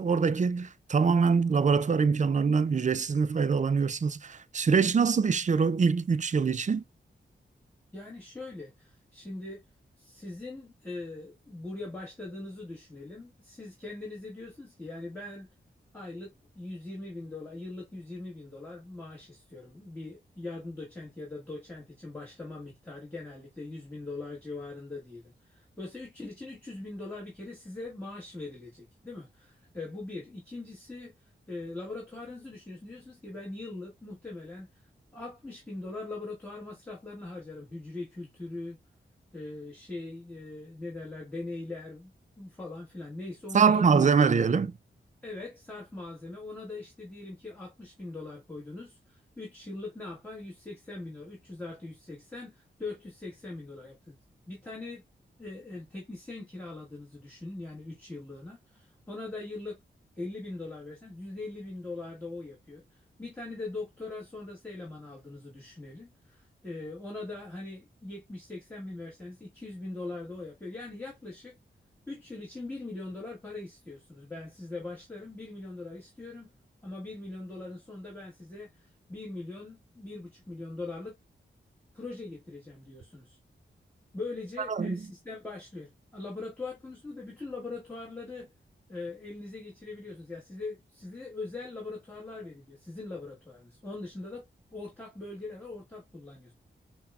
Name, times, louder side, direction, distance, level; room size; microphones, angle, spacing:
voice 1, 0.0-6.8 43.5-44.7 84.7-85.0, right 5 dB, 40° right, 0.4 m, -24 dB
voice 2, 7.9-9.6 10.0-15.5 15.9-31.1 31.5-34.7 35.1-38.8 39.3-42.1 42.4-44.1 45.2-54.2 54.5-55.0 55.4-59.8 60.2-62.8 63.2-71.5 72.1-76.5 76.8-81.2 81.9-83.4 84.1-88.5 88.9-94.4 94.7-96.5, left 2 dB, 10° left, 1.4 m, -41 dB
5.5 x 2.2 x 2.4 m
cardioid pair, 45°, 20 cm